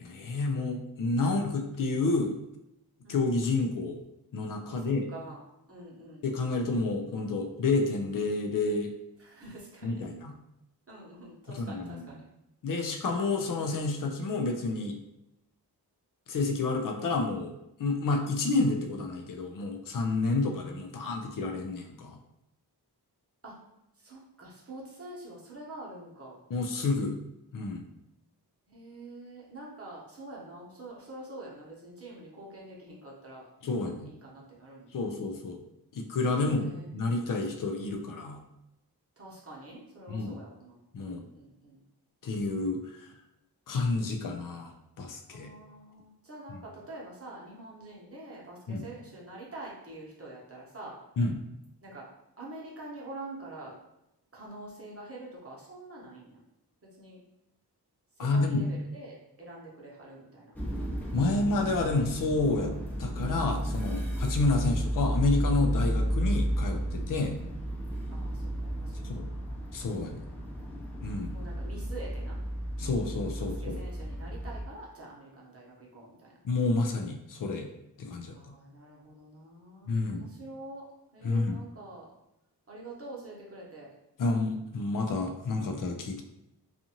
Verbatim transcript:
えー、もう何億っていう競技人口の中で、がまあ、うんうん。で考えるともう本当ゼロてんゼロゼロ確かに。みたいなうんうん。こと確かに、なの確かに。で、しかもその選手たちも別に成績悪かったらもう、んまあいちねんでってことはないけど、もうさんねんとかでもうバーンって切られんねんか。あ、そっか、スポーツ選手はそれがあるんか。もうすぐ。うん。へえ、なんか、そうやな、そ、そらそうやな、別にチームに貢献できひんかったら、そうやね。もういいかなってなるもんな。そうそうそう。いくらでもへえ、なりたい人いるから、確かに、それはそうやうん。わな。もう、っうんうんうん。ていう感じかな、バスケ。あーじゃあなんか例えばさ、日本人でバスケうん。選手になりたいっていう人やったらさ、うん。なんかアメリカにおらんから可能性が減るとかはそんなないんや。別に世あ、で界レも、ベルで選んでくれはるみたいな。前まではでもそうやったから、その八村選手とかはアメリカの大学に通ってて、ああ、そうか、やっぱそうそう、なんや。そうやね。うん。もうなんか見据えてな、そうそうそうバスケ選そ手になりたいから、じゃあアメリカの大学行こうみたいな。う。もうまさにそれって感じだった。ああ、なるほどな。うん。面白い。えー、なんうん。か、ありがとう教えてくれて。あ、また何かあったら聞い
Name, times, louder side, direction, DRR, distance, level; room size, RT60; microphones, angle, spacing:
voice 1, 0.0-2.3 3.1-4.0 4.3-5.0 6.2-8.9 9.8-10.3 11.5-12.1 12.6-15.0 16.3-17.5 17.8-22.2 26.5-27.2 27.5-27.8 33.6-34.1 34.9-35.6 35.9-38.4 40.1-40.3 40.9-41.3 42.2-43.1 43.7-45.5 48.7-48.8 51.2-51.4 58.2-58.6 61.1-62.7 63.0-67.4 69.0-69.3 69.7-70.3 71.0-71.3 72.8-73.8 76.4-77.7 78.0-78.4 79.9-80.2 81.2-81.6 84.2-86.2, left 3 dB, 55° left, 4 dB, 0.5 m, -29 dB
voice 2, 4.7-6.5 9.2-10.1 10.9-12.3 23.4-23.6 23.9-26.4 28.7-33.5 33.7-35.1 36.3-37.3 39.2-41.8 45.3-51.0 51.8-52.1 52.4-53.7 54.3-56.4 56.9-57.2 58.2-60.5 68.1-69.5 71.3-72.4 73.4-76.3 78.3-82.1 82.7-83.9, right 2 dB, 35° right, -4 dB, 0.9 m, -46 dB
sound 1, 60.6-74.6, equal, 5° left, 0.6 m, -33 dB
2.5 x 2.5 x 2.8 m, 0.87 s
wide cardioid pair, 70°, 40 cm